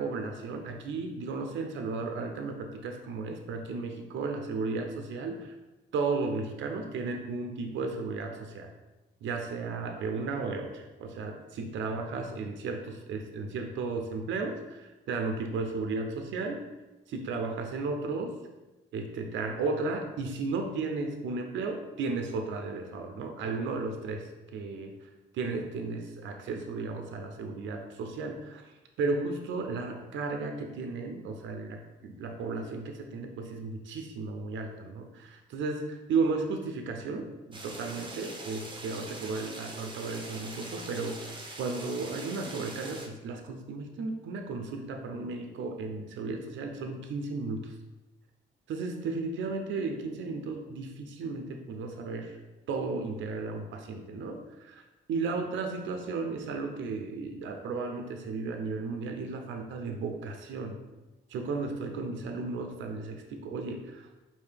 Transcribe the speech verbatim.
Población. Aquí, digamos, en Salvador, ahorita me platicas cómo es, pero aquí en México la seguridad social, todos los mexicanos tienen un tipo de seguridad social, ya sea de una o de otra. O sea, si trabajas en ciertos, en ciertos empleos, te dan un tipo de seguridad social, si trabajas en otros, este, te dan otra, y si no tienes un empleo, tienes otra de default, ¿no? Alguno de los tres que tienes, tienes acceso, digamos, a la seguridad social. Pero justo la carga que tienen, o sea, la, la población que se atiende, pues es muchísima, muy alta, ¿no? Entonces, digo, no es justificación totalmente, eh, que ahorita que voy a hablar un poco, pero cuando hay una sobrecarga, pues las, imagínate una consulta para un médico en seguridad social son quince minutos. Entonces, definitivamente en quince minutos difícilmente pues vas a ver todo integral a un paciente, ¿no? Y la otra situación es algo que probablemente se vive a nivel mundial y es la falta de vocación. Yo cuando estoy con mis alumnos también les explico, oye,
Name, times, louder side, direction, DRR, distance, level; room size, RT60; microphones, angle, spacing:
voice 1, 0.0-5.5 5.9-8.7 9.2-16.6 17.1-18.4 18.9-47.8 48.7-52.4 52.7-54.8 55.1-60.8 61.3-64.1, right 3 dB, 75° right, 4 dB, 0.5 m, -34 dB
sound 1, 37.5-43.1, right 2 dB, 25° right, 0.7 m, -43 dB
4.6 x 2.7 x 3.3 m, 1.1 s
cardioid pair, 90°, 20 cm